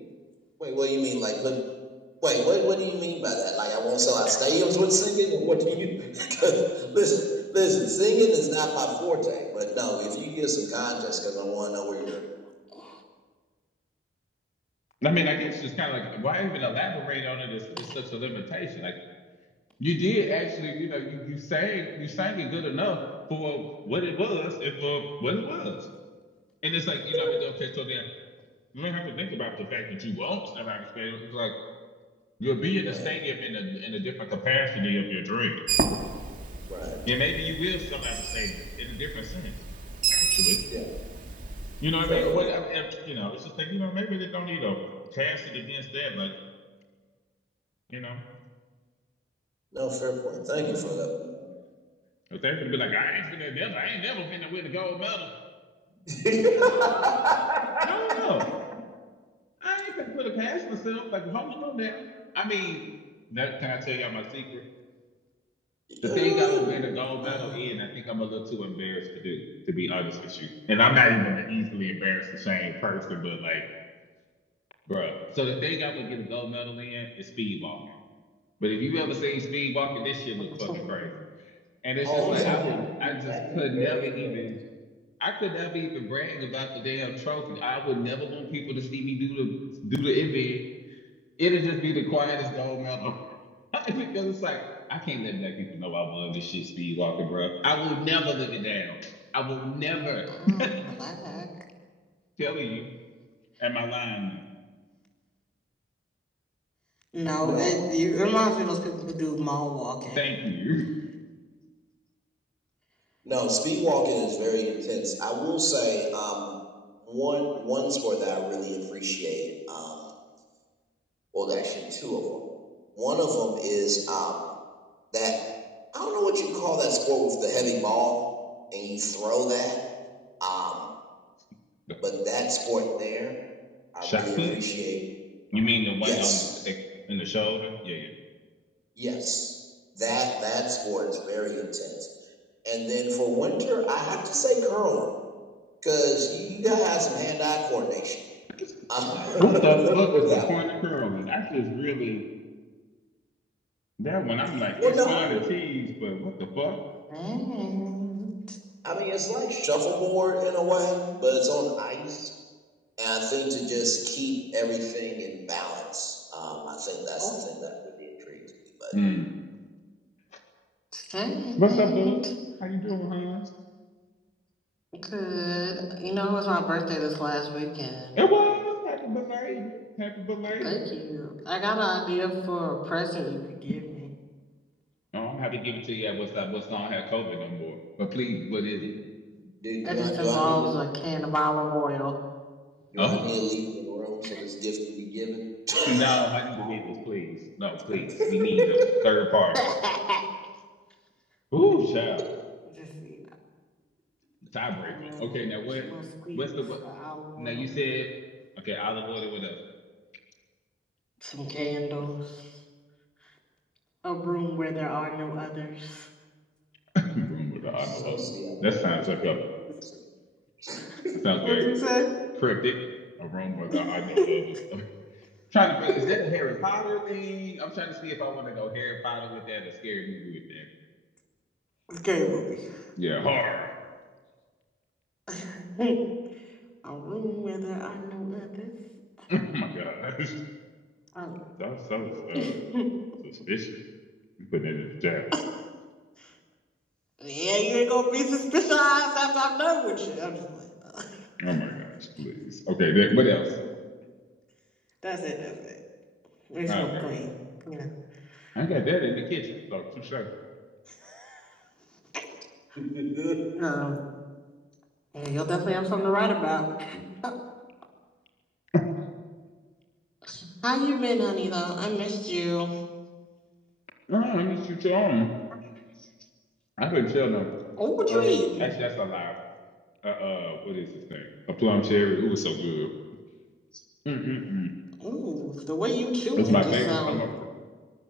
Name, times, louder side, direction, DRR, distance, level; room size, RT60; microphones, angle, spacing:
voice 1, 0.6-1.6 2.2-7.2 7.5-12.2 27.1-27.3 32.9-33.1 36.7-37.0 40.7-40.9 42.1-42.4 49.7-51.5 56.1-58.2 66.0-66.6 82.0-84.4 107.4-107.7 113.2-116.5 117.0-120.1 121.3-122.4 123.0-124.4 125.1-125.4 125.9-128.2 128.7-129.8 130.4-130.9 132.0-133.4 133.9-135.0 136.0-136.5 139.0-139.6 139.9-142.1 142.6-145.1 145.8-148.2 148.9-150.6 154.8-155.4 158.8-162.3 163.0-168.4 168.8-168.9 188.7-188.9 189.6-190.7 192.9-196.2 196.6-196.9 197.9-198.9 217.8-219.4 219.9-220.0 220.6-221.2 221.8-221.9 241.9-242.6 262.8-263.4, right 1 dB, 20° right, 4 dB, 5.0 m, -27 dB
voice 2, 15.0-18.9 19.8-23.0 23.3-25.8 26.6-28.0 28.7-31.5 32.4-35.6 37.1-39.5 40.1-40.6 41.8-44.8 45.1-46.3 47.9-48.2 52.3-55.3 57.8-58.4 59.6-62.1 62.3-62.8 63.3-64.6 66.0-73.7 74.9-77.8 78.6-81.1 81.8-84.6 85.2-89.5 89.8-90.6 91.4-93.2 93.7-94.6 94.9-100.8 102.4-102.9 103.6-104.4 110.2-110.9 131.9-132.0 134.0-134.6 135.5-136.7 137.1-138.1 148.6-148.7 149.4-152.2 154.0-156.8 168.9-169.3 171.6-172.3 172.6-173.5 178.2-180.8 185.1-188.9 193.0-193.3 195.9-198.8 199.0-199.5 201.5-202.2 204.5-205.9 206.3-206.8 207.4-208.1 208.6-209.6 216.9-218.2 218.6-219.4 221.2-221.7 222.4-222.7 223.2-224.4 224.7-224.8 225.5-230.7 233.0-233.7 239.3-240.3 241.6-242.5 243.5-243.8 244.4-245.3 251.4-253.5 256.7-257.2 258.6-260.3 268.7-268.8 274.1-275.3 276.8-277.5 278.1-279.3 280.0-282.9 284.1-284.7 286.4-287.4, left 2 dB, 40° left, 4 dB, 2.0 m, -28 dB
Bird, 35.7-42.3, right 6 dB, 50° right, 2.5 m, -30 dB
voice 3, 50.6-51.0 67.2-67.7 80.4-81.1 82.2-82.6 99.9-101.5 107.1-110.2 157.1-158.6 167.2-167.3 170.9-172.2 172.8-172.9 174.9-178.2 180.6-184.1 189.8-192.2 194.2-194.4 199.5-200.3 202.7-203.2 204.9-205.4 205.8-207.7 211.2-212.5 214.0-216.1 220.7-221.0 221.4-222.1 223.7-223.8 224.2-224.3 226.0-226.1 231.9-232.9 235.3-236.0 236.8-238.7 239.2-239.3 241.1-241.3 242.3-242.9 245.3-245.4 246.2-246.3 247.2-250.7 250.9-251.2 252.2-252.3 255.0-255.8 256.5-257.3 257.7-257.9 258.3-258.6 261.0-261.4 262.1-262.3 263.6-264.0 265.1-267.3 270.2-272.8 277.8-278.7 285.0-287.4, equal, 5° left, 0 dB, 3.8 m, -29 dB
25.0 x 20.5 x 7.9 m, 1.4 s
head